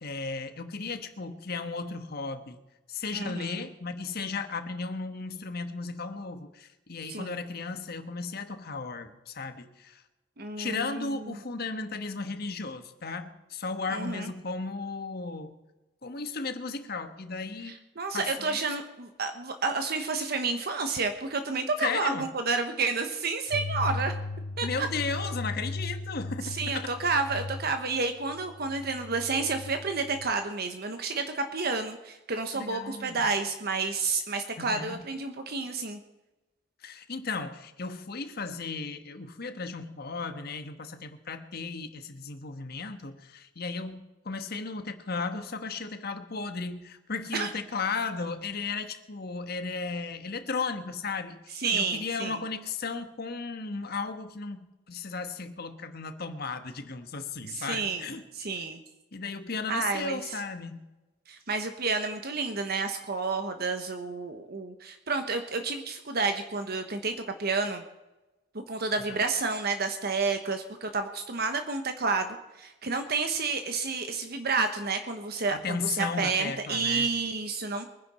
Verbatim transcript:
É, eu queria, tipo, criar um outro hobby, seja ler, Uhum. mas e seja aprender um, um instrumento musical novo. E aí, quando eu era Sim. criança, eu comecei a tocar órgão, sabe? Tirando o Hum. fundamentalismo religioso, tá? Só o órgão mesmo Uhum. como, como instrumento musical. E daí Nossa, eu tô passou isso. achando. A, a sua infância foi minha infância? Porque eu também tocava órgão Sério? quando eu era pequena. Sim, senhora! Meu Deus, eu não acredito. Sim, eu tocava, eu tocava. E aí, quando, quando eu entrei na adolescência, eu fui aprender teclado mesmo. Eu nunca cheguei a tocar piano, porque eu não Que sou boa com os legal. pedais, mas, mas teclado eu Uhum. aprendi um pouquinho, assim. Então, eu fui fazer, eu fui atrás de um hobby, né, de um passatempo para ter esse desenvolvimento, e aí eu comecei no teclado, só que eu achei o teclado podre, porque o teclado, ele era tipo, ele é eletrônico, sabe? E eu Sim, queria uma sim. conexão com algo que não precisasse ser colocado na tomada, digamos assim, sabe? Sim, sim. E daí o piano Ai, nasceu, mas. sabe? Mas o piano é muito lindo, né? As cordas, o. o... Pronto, eu, eu tive dificuldade quando eu tentei tocar piano por conta da Aham. vibração, né? Das teclas, porque eu estava acostumada com o teclado, que não tem esse, esse, esse vibrato, né? Quando você, A quando você tensão da aperta. tecla, né? Isso, não.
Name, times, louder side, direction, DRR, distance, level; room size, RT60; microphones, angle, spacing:
voice 1, 0.0-2.6 2.9-10.0 10.6-15.5 16.0-17.8 18.1-18.6 21.8-22.3 24.6-26.9 32.5-33.2 34.6-35.0 36.8-58.2 59.1-60.8 69.1-69.2 75.5-77.1, left 4 dB, 55° left, 8 dB, 1.3 m, -35 dB
voice 2, 3.1-3.6 7.1-7.4 10.4-11.4 13.9-14.3 17.6-24.1 24.6-24.9 26.4-36.0 47.3-47.5 51.5-52.4 57.5-58.1 58.3-58.8 59.7-60.4 61.3-67.1 67.4-67.8 68.7-77.8, right 4 dB, 55° right, 7 dB, 1.1 m, -30 dB
sound 1, 23.5-30.3, left 3 dB, 70° left, 0.6 m, -37 dB
23.5 x 10.5 x 4.3 m, 1.0 s
head